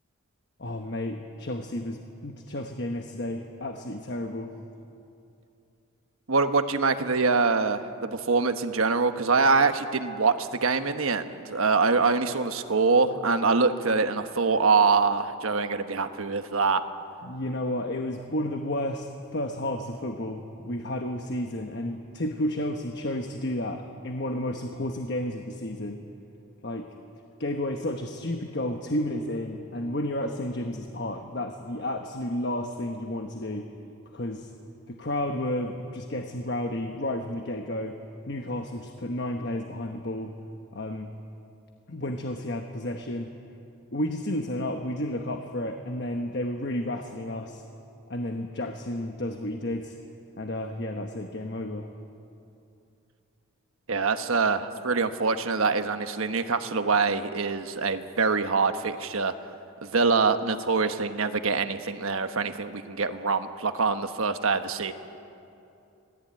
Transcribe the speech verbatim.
Oh mate, Chelsea was Chelsea game yesterday, absolutely terrible. What what do you make of the uh, the performance in general? Because I, I actually didn't watch the game in the end. Uh, I, I only saw the score, and I looked at it and I thought, ah, oh, Joe ain't going to be happy with that. You know what? It was one of the worst first halves of football we've had all season, and typical Chelsea chose to do that in one of the most important games of the season. Like, gave away such a stupid goal two minutes in, and when you're at Saint James's Park, that's the absolute last thing you want to do, because the crowd were just getting rowdy right from the get-go. Newcastle just put nine players behind the ball um, when Chelsea had possession. We just didn't turn up, we didn't look up for it, and then they were really rattling us, and then Jackson does what he did, and uh, yeah, that's it, game over. Yeah, that's, uh, that's really unfortunate, that is, honestly. Newcastle away is a very hard fixture. Villa notoriously never get anything there. If anything, we can get romped, like on the first day of the season.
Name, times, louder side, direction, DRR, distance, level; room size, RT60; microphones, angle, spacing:
voice 1, 0.6-4.5 17.2-26.0 26.6-26.9 27.4-33.7 34.1-34.5 34.9-38.0 38.3-40.4 40.7-41.1 41.9-43.3 43.9-47.6 48.1-50.0 50.4-51.9, left 1 dB, 50° left, 4 dB, 1.2 m, -32 dB
voice 2, 6.3-16.8 53.9-59.3 59.8-64.9, right 4 dB, 80° right, 8 dB, 1.2 m, -24 dB
26.0 x 18.0 x 8.9 m, 2.7 s
head